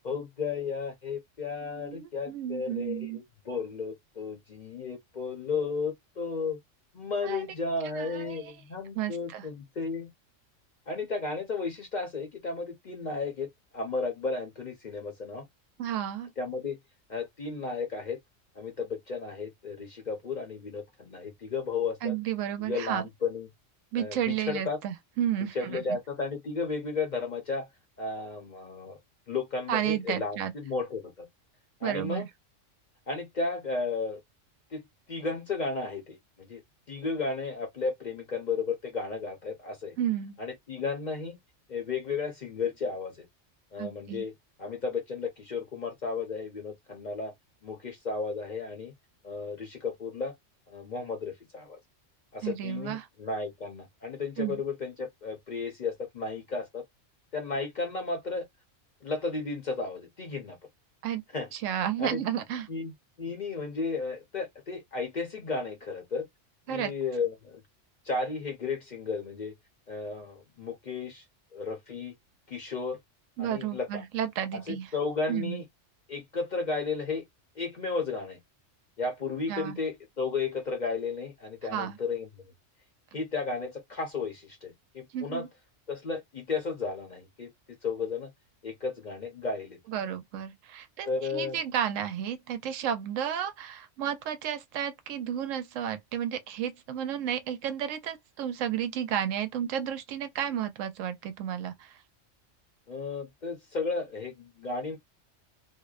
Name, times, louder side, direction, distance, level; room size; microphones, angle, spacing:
voice 1, 0.0-6.6 6.9-10.1 10.9-13.5 13.7-15.4 16.4-16.8 17.1-18.2 18.6-22.1 22.6-23.5 24.0-24.8 25.5-27.7 28.0-29.0 29.3-31.3 31.8-32.3 33.1-34.2 34.7-36.6 36.9-40.0 40.4-41.4 41.7-43.3 43.7-44.3 44.6-47.3 47.6-48.9 49.2-50.3 50.7-51.8 52.3-56.8 57.3-58.4 59.0-60.6 61.3-61.5 62.0-62.2 62.7-66.2 66.7-67.6 68.0-69.5 69.9-71.2 71.5-72.1 72.5-73.0 73.4-74.0 74.7-75.6 76.1-77.2 77.6-78.4 79.0-82.3 83.1-85.5 85.9-87.5 87.8-88.3 88.6-90.1 91.0-91.6 102.9-105.0, left 4 dB, 45° left, 0.7 m, -33 dB
voice 2, 1.7-3.2 7.2-7.4 7.9-8.5 8.9-9.5 15.8-16.3 22.0-23.1 23.9-26.0 29.7-30.5 31.8-32.3 40.0-40.4 43.8-44.3 52.4-53.1 54.4-54.6 61.0-61.2 61.5-62.7 66.7-66.9 73.4-74.9 75.3-75.6 79.5-79.8 81.7-82.0 85.1-85.5 89.9-102.0, right 10 dB, 85° right, 1.0 m, -32 dB
2.6 x 2.1 x 2.3 m
omnidirectional pair, 1.3 m